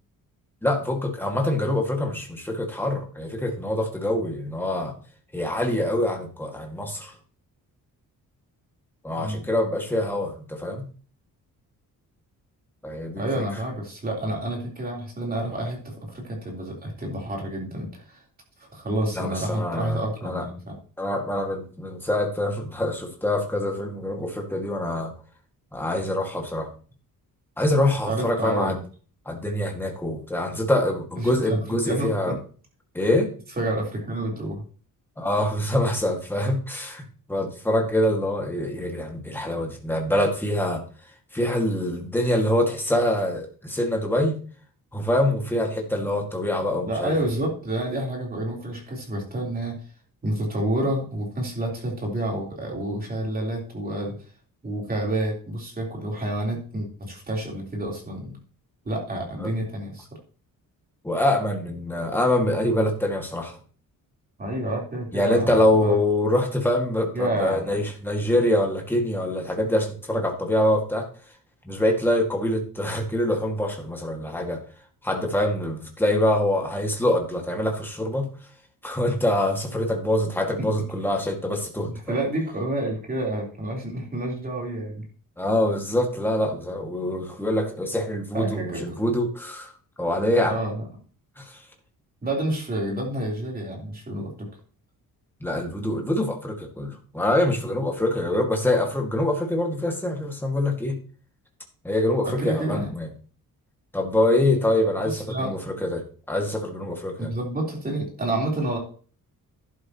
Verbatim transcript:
لا فكك، عامة جنوب افريقيا مش مش فكرة حر، هي فكرة ان هو ضغط جوي، ان هو هي عالية قوي عن الق- عن مصر. عشان كده مبقاش فيها هوا، انت فاهم؟ فهي دي ايوه انا الفكرة. فاهم، بس لا انا انا كده كده عامل حسابي ان اروح اي حته في افريقيا هتبقى هتبقى حر جدا. خلاص لا انا بس راح راح عايز انا اتاقلم يعني، انا فاهم. انا انا من من ساعة ما شفتها في كذا فيلم جنوب افريقيا دي، وانا عايز اروحها بصراحة. عايز اروح اتفرج، عارف فاهم، على آه، على الدنيا هناك وبتاع، نسيت الجزء الجزء الافريكانو، فيها. ايه. تتفرج على الافريكانو وتروح. اه بس مثلا فاهم. بتفرج كده اللي هو ايه إيه يا جدعان، ايه الحلاوه دي، ده البلد فيها فيها الدنيا اللي هو تحسها سنه دبي، وفاهم، وفيها الحته اللي هو الطبيعه بقى ومش لا ايوه عارف ايه. بالظبط، يعني دي احلى حاجه في جنوب افريقيا، عشان كده سافرتها ان هي متطوره وفي نفس الوقت فيها طبيعه و- وشلالات و- وغابات، بص فيها كل وحيوانات ما شفتهاش قبل كده اصلا. لا الدنيا تانية الصراحه. وامن من امن من اي بلد تانية بصراحه. ايوه كده يعني انت كده بقى. لو رحت فاهم ب- ب- ب- يا نيج- نيجيريا ولا كينيا ولا الحاجات دي عشان تتفرج على الطبيعه بقى وبتاع، مش بعيد تلاقي قبيلة كيلو لحوم بشر مثلا ولا حاجة، حد فاهم، تلاقي بقى هو هيسلقك دلوقتي، هيعملك في الشوربة وانت سفريتك باظت، حياتك باظت كلها عشان انت بس تهت، لا فاهم. دي قبائل كده مالناش مالناش دعوة بيها يعني. اه بالظبط، لا لا بصراحة. ويقول لك سحر لا الفودو ومش كده. الفودو، هو عليه يا عم. اه لا ده مش في ده في نيجيريا يعني، مش في جنوب افريقيا. لا الفودو الفودو في افريقيا كله، ما هي مش في جنوب افريقيا، جنوب بس هي أفريقيا، جنوب افريقيا برضه فيها السحر، بس انا بقول لك ايه، هي جنوب آه، كده افريقيا كده امانهم يعني. يعني. طب هو ايه، طيب انا عايز بص اسافر جنوب لا افريقيا، ده عايز اسافر جنوب افريقيا. نظبطها تاني. انا عامة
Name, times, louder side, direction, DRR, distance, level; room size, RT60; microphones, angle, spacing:
voice 1, 0.6-4.9 5.3-7.1 9.0-10.9 12.8-13.5 19.2-20.5 21.0-25.1 25.7-26.7 27.6-28.8 29.3-32.4 32.9-33.3 35.2-40.8 41.3-44.4 44.9-47.1 59.4-59.5 61.0-63.6 65.1-71.1 71.6-74.6 75.0-78.3 78.8-82.2 85.4-89.7 90.0-90.6 91.4-91.6 95.4-101.0 101.8-103.1 103.9-107.3, left 1 dB, 5° left, 1 dB, 2.0 m, -25 dB
voice 2, 13.1-18.2 18.7-20.7 28.1-28.8 31.2-31.6 31.9-32.4 33.6-34.7 46.0-46.2 46.8-49.8 50.2-54.2 54.6-58.4 58.8-60.1 64.4-65.5 65.8-66.0 67.1-67.9 80.6-80.7 81.8-85.0 88.3-88.8 90.5-90.8 92.2-94.5 102.2-102.9 105.0-105.5 107.2-108.8, right 1 dB, 25° right, -1 dB, 3.7 m, -29 dB
11.5 x 11.5 x 3.0 m, 0.41 s
cardioid pair, 155°, 35 cm